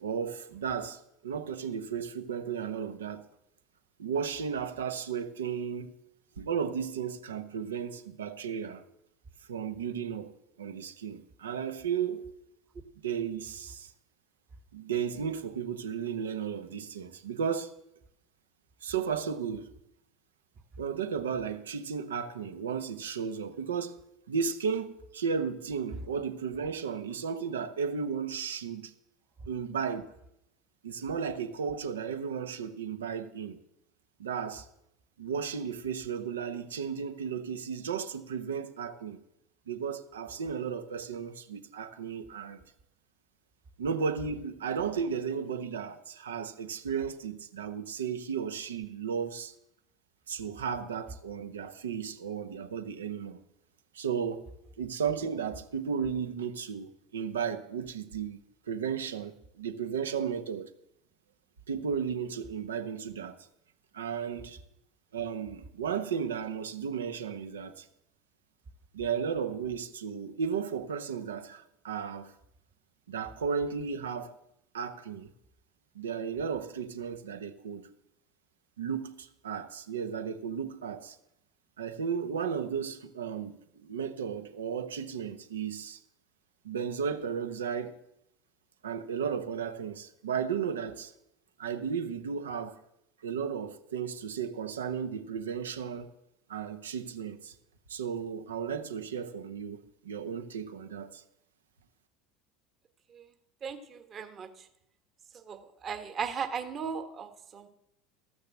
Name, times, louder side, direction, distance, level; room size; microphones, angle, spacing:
voice 1, 0.0-3.3 4.0-5.9 6.4-8.8 9.5-10.3 10.6-12.3 13.0-13.9 14.7-17.8 18.8-19.7 20.8-24.0 24.3-28.9 29.5-30.1 30.8-33.6 34.2-34.7 35.2-39.2 39.7-42.6 43.8-49.5 50.3-53.4 53.9-54.5 54.8-58.4 58.7-60.7 61.7-63.4 63.9-64.6 65.1-67.9 68.9-72.3 73.1-74.3 74.7-75.3 75.9-77.9 78.8-81.2 81.8-86.0 86.6-88.0 88.8-91.1 91.6-92.8 93.2-96.1 96.5-97.5 97.9-99.8 100.0-101.2, right 7 dB, 85° right, 0.9 m, -34 dB
voice 2, 103.6-104.5 105.4-107.7, right 6 dB, 40° right, 1.4 m, -37 dB
14.0 x 6.5 x 7.3 m
hypercardioid pair, 80°, 0 cm